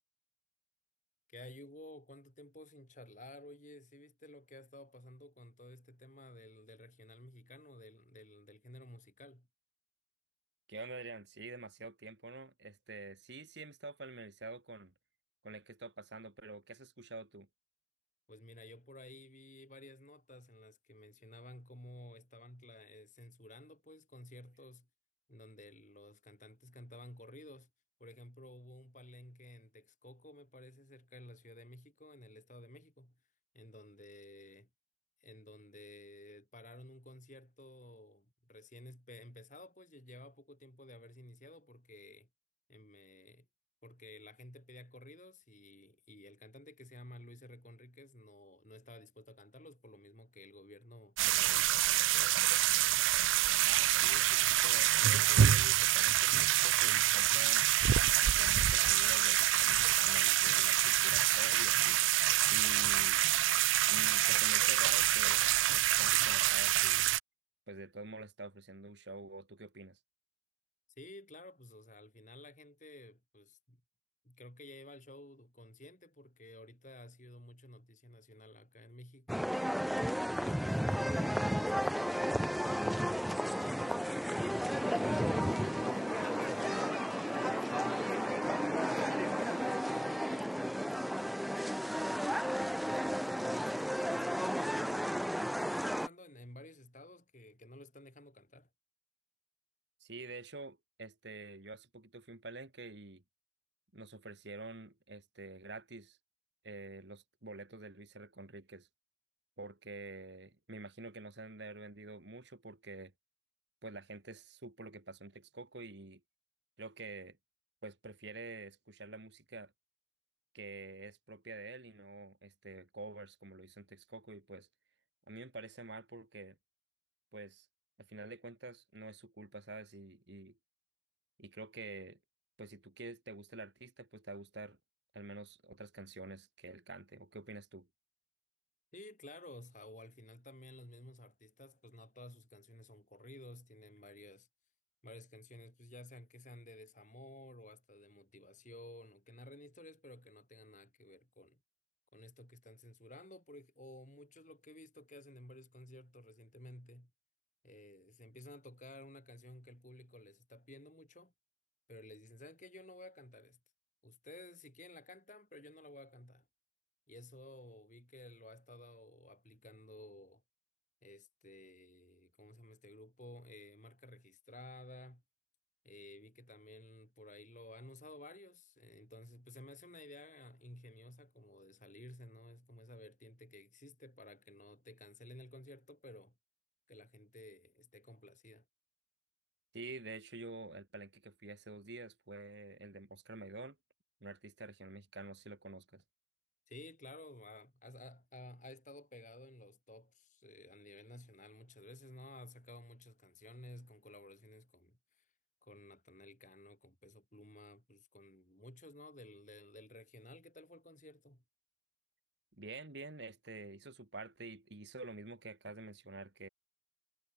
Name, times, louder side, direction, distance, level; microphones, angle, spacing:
voice 1, 1.3-9.5 18.3-24.9 25.3-27.7 28.0-33.2 33.5-34.7 35.2-42.3 42.7-43.5 43.8-52.4 71.0-73.8 74.2-79.8 80.3-84.4 84.8-88.3 88.9-92.4 92.9-95.1 95.4-98.7 138.9-144.5 145.0-151.6 152.1-157.1 157.6-161.3 161.9-163.6 164.0-166.5 167.1-170.4 171.0-175.2 175.8-186.4 186.9-188.7 196.7-205.2 205.6-211.4, left 1 dB, 40° left, 5.5 m, -54 dB
voice 2, 10.7-14.9 15.4-17.5 53.6-57.7 58.2-62.0 62.5-63.2 63.9-67.1 67.7-70.0 100.0-103.2 103.9-106.2 106.6-108.9 109.6-113.1 113.8-116.2 116.8-117.4 117.8-119.7 120.5-124.7 125.3-126.6 127.3-127.7 128.0-130.6 131.4-132.2 132.6-134.8 135.1-137.9 189.7-193.8 194.2-196.0 212.6-216.5, right 3 dB, 65° right, 1.8 m, -48 dB
sound 1, 51.2-67.2, right 13 dB, 85° right, 0.4 m, -27 dB
sound 2, 79.3-96.1, equal, ahead, 0.5 m, -33 dB
head